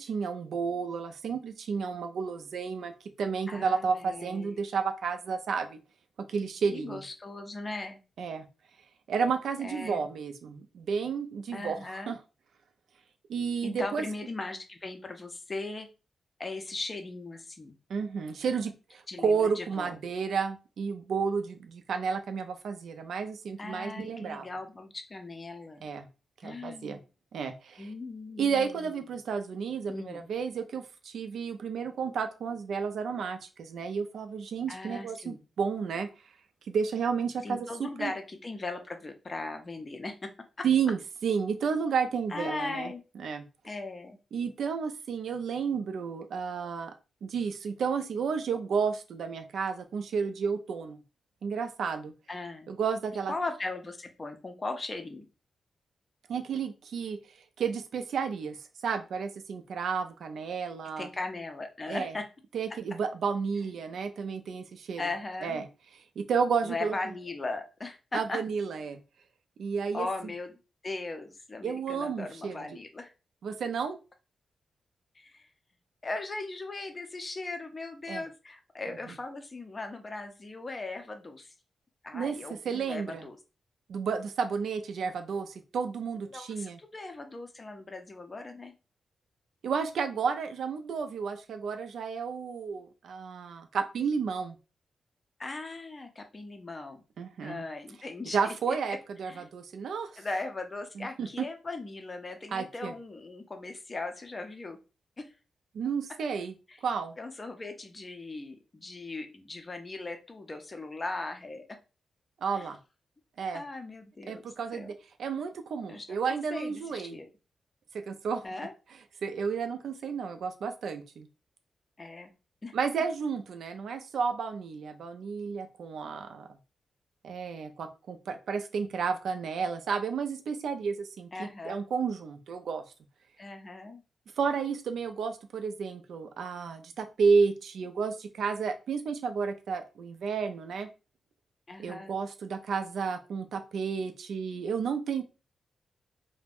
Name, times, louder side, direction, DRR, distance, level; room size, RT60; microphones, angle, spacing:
voice 1, 0.0-2.9 3.2-5.8 6.3-7.0 8.2-8.5 9.1-11.8 12.1-12.2 13.3-14.1 17.9-24.5 25.8-26.1 26.4-27.0 27.3-27.9 28.4-36.1 36.7-38.1 40.6-42.9 43.2-43.4 44.3-46.9 47.2-51.0 51.4-52.1 52.7-53.3 56.3-57.2 57.6-58.6 58.8-61.1 61.9-62.1 62.5-65.0 65.4-65.7 66.2-67.0 68.1-69.0 69.6-70.1 71.6-72.7 73.4-74.0 78.1-78.2 82.1-82.4 82.6-83.2 83.9-86.8 89.6-94.6 97.2-97.6 98.3-100.2 101.0-101.5 102.5-102.9 105.7-106.5 106.8-107.1 112.4-112.8 113.4-113.6 114.3-114.9 115.2-117.2 118.1-118.4 119.2-121.3 122.7-126.5 127.2-132.8 134.4-140.9 141.8-145.3, right 6 dB, 75° right, 8 dB, 0.4 m, -31 dB
voice 2, 3.5-4.6 6.7-8.0 9.6-10.1 11.5-12.1 13.6-15.9 16.4-17.8 19.1-19.9 23.6-25.9 26.4-27.0 27.8-29.0 29.9-30.3 34.7-35.4 37.4-40.3 40.6-40.7 42.3-43.0 43.6-44.2 52.3-52.7 53.3-55.3 61.0-62.3 65.0-65.6 66.6-68.4 69.9-70.6 70.8-73.1 75.2-75.5 76.0-81.5 82.0-83.4 86.3-88.7 95.4-97.0 97.4-98.8 99.3-99.5 100.2-104.8 105.2-105.3 106.7-106.8 107.2-111.8 112.5-112.7 113.5-114.9 115.9-117.3 118.4-118.7 122.0-122.3 122.6-122.7 131.3-131.8 133.4-134.0 141.7-142.1, left 3 dB, 25° left, 6 dB, 0.4 m, -38 dB
2.4 x 2.1 x 3.4 m, 0.31 s
wide cardioid pair, 175°, 0 cm